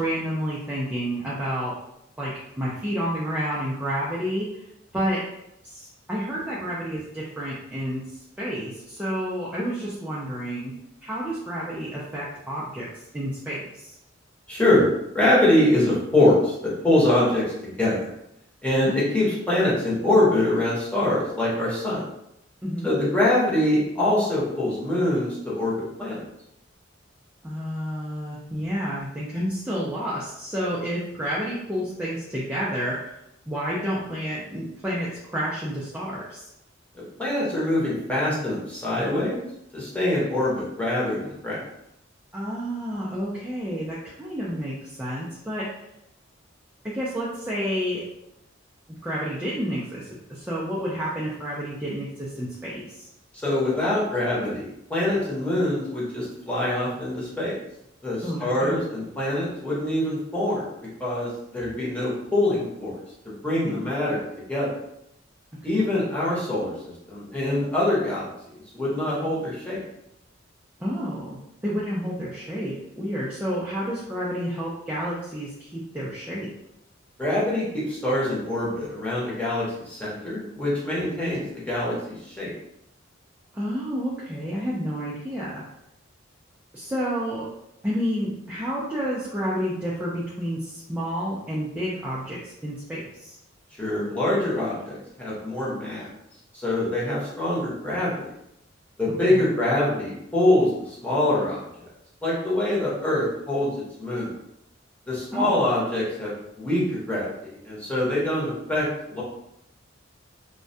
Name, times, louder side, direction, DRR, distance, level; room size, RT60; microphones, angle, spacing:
voice 1, 0.0-1.7 2.2-4.5 4.9-5.2 5.6-8.0 8.4-10.7 11.0-14.0 18.9-19.0 22.6-22.9 27.4-33.1 33.5-36.4 42.3-45.7 46.8-48.0 48.9-53.1 58.2-58.8 63.6-63.9 65.7-65.9 70.8-76.5 83.5-85.6 86.7-87.5 87.8-93.4 99.1-99.5 105.3-105.6, equal, 10° right, -8 dB, 0.4 m, -30 dB
voice 2, 14.5-14.9 15.1-18.1 18.6-22.0 22.8-26.2 36.9-39.4 39.7-41.6 53.4-54.6 54.9-57.6 58.0-63.0 63.2-64.2 64.5-64.7 65.6-69.8 77.2-82.5 93.8-96.1 96.6-98.2 99.0-101.6 102.2-103.7 104.0-104.3 105.1-109.2, left 1 dB, 10° left, -7 dB, 0.8 m, -24 dB
2.2 x 2.1 x 2.6 m, 0.81 s
head